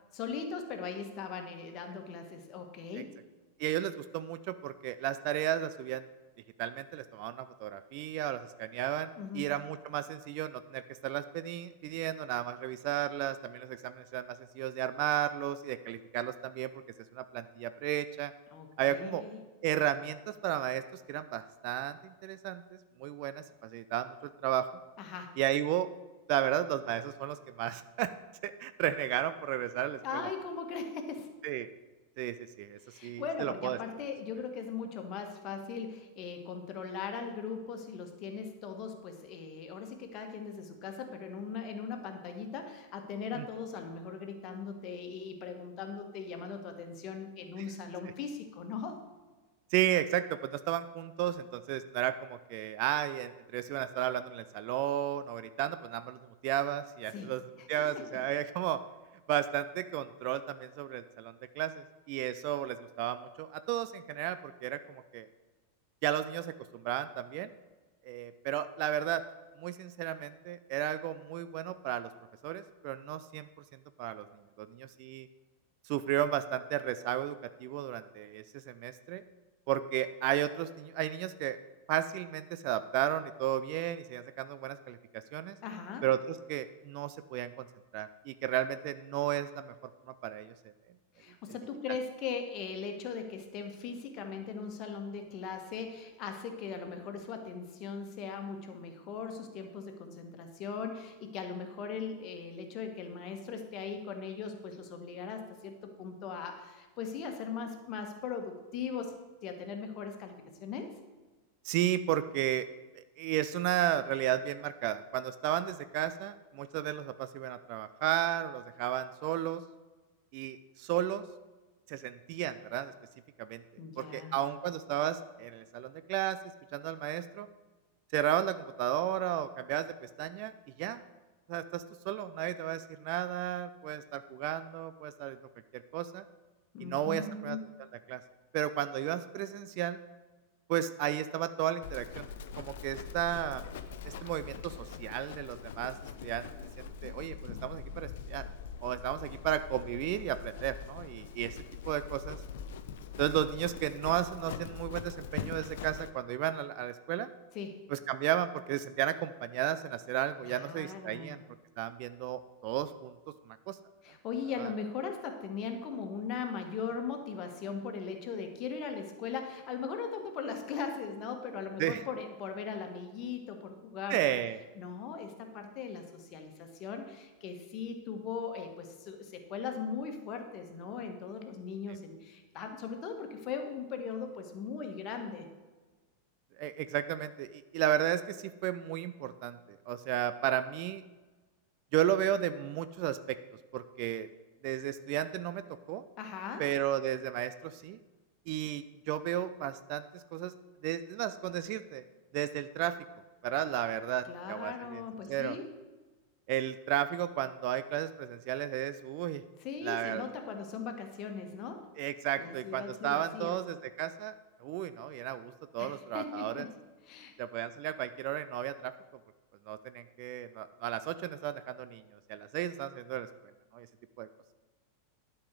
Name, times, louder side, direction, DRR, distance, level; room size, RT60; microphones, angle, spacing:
voice 1, 0.1-3.2 9.2-9.6 18.5-19.4 25.0-25.3 30.0-31.3 32.9-49.0 57.1-58.0 85.6-86.0 91.2-109.1 109.4-110.3 110.6-111.0 123.8-124.5 136.7-137.6 157.5-157.8 160.4-161.5 164.0-174.4 174.8-185.5 196.2-196.6 204.2-205.7 209.6-211.9 212.4-213.5 215.8-216.7 217.0-217.3, left 6 dB, 40° left, 5 dB, 1.5 m, -39 dB
voice 2, 3.6-6.0 6.6-16.7 17.1-18.3 18.8-19.2 19.6-24.7 25.4-25.9 26.3-28.1 28.4-30.3 31.4-31.7 32.2-33.8 43.4-43.5 49.7-58.8 59.3-65.3 66.0-67.5 68.1-69.2 69.6-72.1 72.4-73.5 74.0-74.3 74.6-75.3 75.9-79.2 79.7-81.6 81.9-85.6 86.0-87.7 87.9-89.7 90.2-90.5 111.6-112.7 112.9-119.6 120.3-121.2 121.9-122.9 123.4-123.6 124.0-126.4 126.7-127.5 128.1-130.5 130.8-131.0 131.5-135.4 135.7-136.2 136.8-137.6 138.1-138.2 138.5-140.0 140.7-142.3 142.6-143.7 144.0-145.9 146.2-146.4 146.8-148.5 148.8-151.6 151.9-152.4 153.2-157.3 157.9-161.4 161.8-163.2 163.5-163.8 164.6-164.7 171.8-172.0 174.1-174.6 186.6-191.0 191.9-193.4 193.7-194.3 194.6-196.0 196.6-198.0 198.5-200.5 200.8-202.0 202.3-203.0 203.4-205.0 205.3-205.6 206.5-209.4 209.8-210.3 212.0-214.3 214.6-216.6 217.4-218.9 219.7-222.0 222.3-223.3 223.7-223.9 224.2-224.3, right 12 dB, 45° right, 14 dB, 0.4 m, -33 dB
Livestock farm animals working animals, 141.8-156.1, left 7 dB, 55° left, 0.6 m, -43 dB
11.5 x 5.5 x 6.2 m, 1.2 s
figure-of-eight pair, 90°, 0 cm